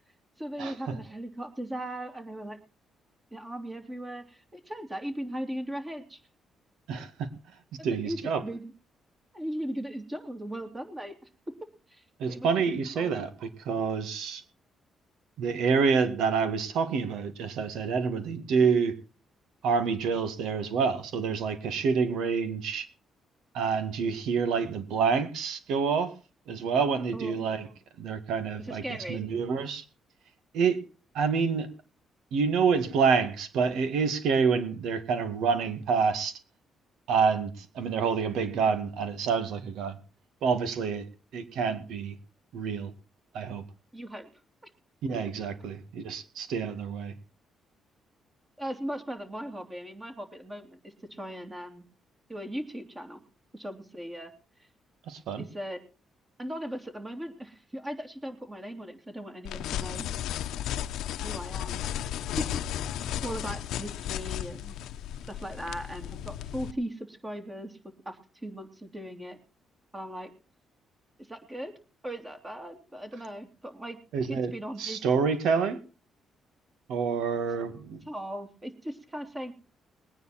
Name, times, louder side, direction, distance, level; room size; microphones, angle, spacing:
voice 1, 0.4-2.6 3.3-6.2 8.0-8.7 9.3-11.1 11.9-12.5 12.9-13.3 27.1-27.7 28.6-29.3 43.9-44.3 48.6-51.8 52.3-53.2 53.5-54.3 55.4-55.8 56.4-60.1 61.2-61.8 62.4-64.8 65.3-67.8 68.0-69.4 69.9-70.3 71.3-71.7 72.0-74.0 74.2-75.0 78.0-79.5, equal, 20° right, 3.1 m, -38 dB
voice 2, 6.9-7.3 7.8-8.4 12.2-14.4 15.4-19.0 19.6-22.9 23.5-26.1 26.5-27.7 28.0-28.8 29.1-29.8 30.5-30.8 31.1-31.7 32.3-36.3 37.1-40.0 40.4-41.1 41.3-42.1 42.5-42.9 43.3-43.6 45.0-47.1 55.1-55.4 74.1-74.5 74.8-75.8 76.9-78.0, right 5 dB, 80° right, 2.1 m, -27 dB
sound 1, 59.4-66.7, left 11 dB, 85° left, 0.9 m, -34 dB
20.5 x 9.7 x 4.3 m
cardioid pair, 90°, 0 cm